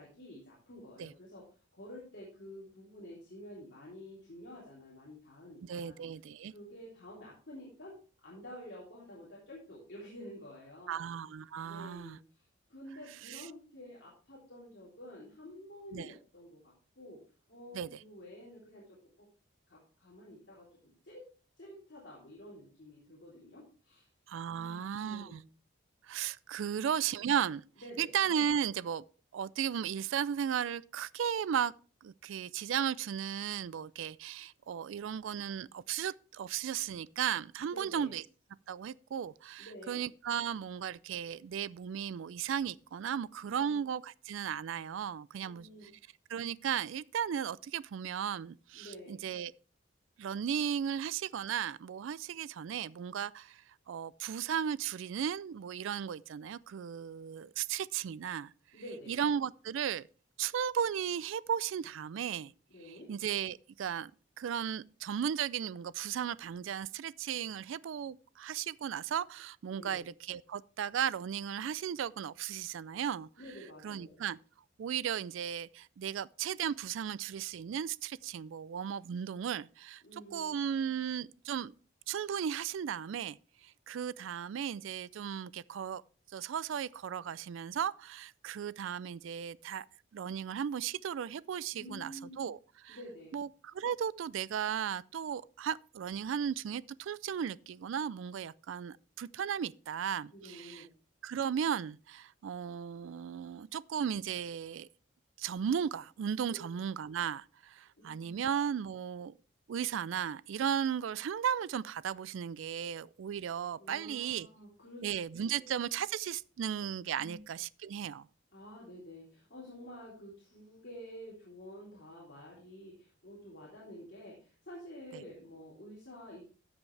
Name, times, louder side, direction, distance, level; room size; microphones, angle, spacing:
voice 1, 0.0-1.4 1.7-6.0 6.5-8.0 8.2-11.0 11.6-12.4 12.7-17.2 17.5-19.3 19.7-21.3 21.6-24.1 24.5-25.5 27.8-28.1 37.6-38.1 39.6-40.0 43.4-43.8 45.3-45.9 48.7-49.2 58.7-59.2 62.7-63.1 69.7-70.0 73.4-74.2 80.0-80.6 91.7-92.5 92.9-93.3 100.3-100.9 106.5-106.8 108.0-108.4 113.8-115.1 115.4-115.7 117.2-117.4 118.5-126.5, equal, 55° left, 3.4 m, -50 dB
voice 2, 5.7-6.5 10.9-12.2 13.2-13.5 15.9-16.1 17.7-18.0 24.3-25.4 26.0-27.6 28.0-29.0 29.3-31.7 32.0-38.2 38.7-45.9 46.3-49.5 50.2-53.6 53.9-58.5 59.1-60.1 60.4-62.5 62.9-64.1 64.4-73.3 73.8-74.4 74.8-81.7 82.1-83.4 83.6-86.0 86.3-89.9 90.1-92.6 92.8-93.0 93.3-100.9 101.2-104.9 105.4-109.3 109.7-114.5 115.0-118.3 125.1-125.2, right 8 dB, 75° right, 0.3 m, -35 dB
13.5 x 7.1 x 3.3 m
head